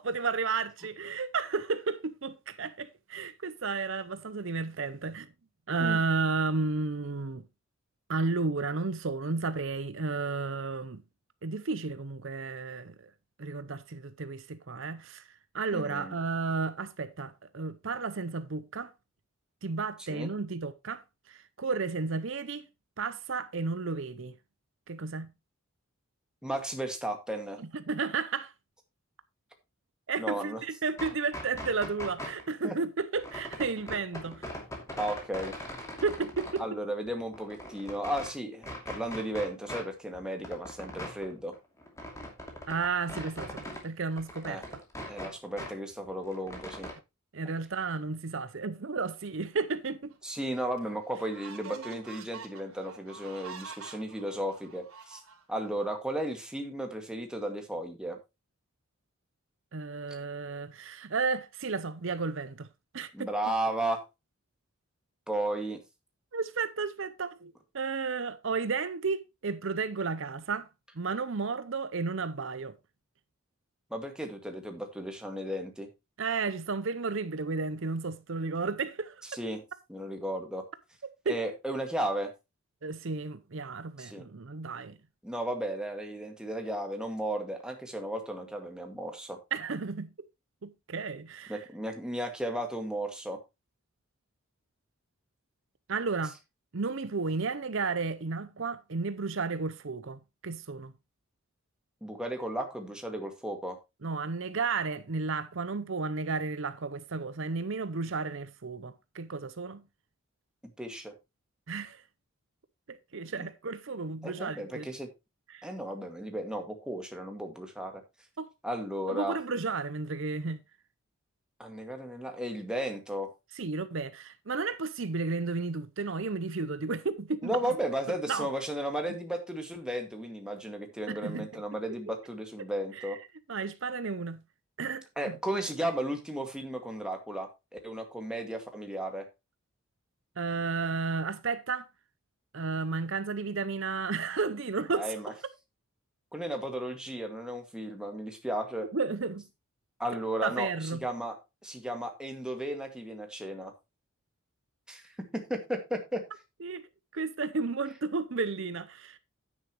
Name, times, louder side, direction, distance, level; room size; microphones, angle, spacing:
voice 1, 0.0-5.3 5.7-7.4 8.1-11.0 11.4-12.9 13.4-15.2 15.5-18.9 19.6-21.0 21.3-22.6 23.0-24.3 24.9-25.3 27.9-28.5 30.1-34.5 36.0-36.6 42.7-44.8 47.3-50.1 51.7-51.9 59.7-62.7 62.9-63.3 66.3-70.7 71.0-72.7 76.2-79.2 81.3-81.4 82.8-85.0 89.5-90.1 90.6-91.6 95.9-96.3 96.7-100.9 104.0-109.8 111.7-112.0 112.9-114.9 115.5-115.6 118.4-118.5 119.1-120.6 123.6-127.7 128.3-128.5 131.1-131.5 133.0-133.2 133.5-134.4 134.8-135.4 140.4-141.8 142.5-145.1 148.9-149.5 150.4-151.0 156.6-156.8 157.1-159.2, right 4 dB, 60° right, 0.7 m, -33 dB
voice 2, 15.7-16.1 20.1-20.3 26.4-27.6 30.2-30.6 32.6-32.7 34.9-35.5 36.6-41.5 44.5-44.6 45.1-46.9 50.2-55.2 55.5-58.2 63.1-64.0 65.3-65.8 73.9-75.9 79.3-79.6 79.9-80.6 81.3-82.3 84.0-84.3 85.2-89.4 91.5-93.4 102.0-103.8 110.8-111.1 113.4-113.5 114.2-115.1 115.6-118.0 118.6-119.4 121.6-123.3 127.4-133.2 135.2-139.3 144.9-145.3 146.3-148.9 150.0-151.4 151.6-153.7 154.9-156.2, right 1 dB, 5° right, 2.1 m, -34 dB
sound 1, 30.8-32.4 33.2-36.6 37.1-38.3 38.6-39.9 40.1-43.9 44.1-45.7 46.0-46.9, left 1 dB, 15° left, 2.6 m, -41 dB
sound 2, 50.1-50.2 50.8-55.7, right 5 dB, 90° right, 3.4 m, -47 dB
10.0 x 9.7 x 3.0 m
head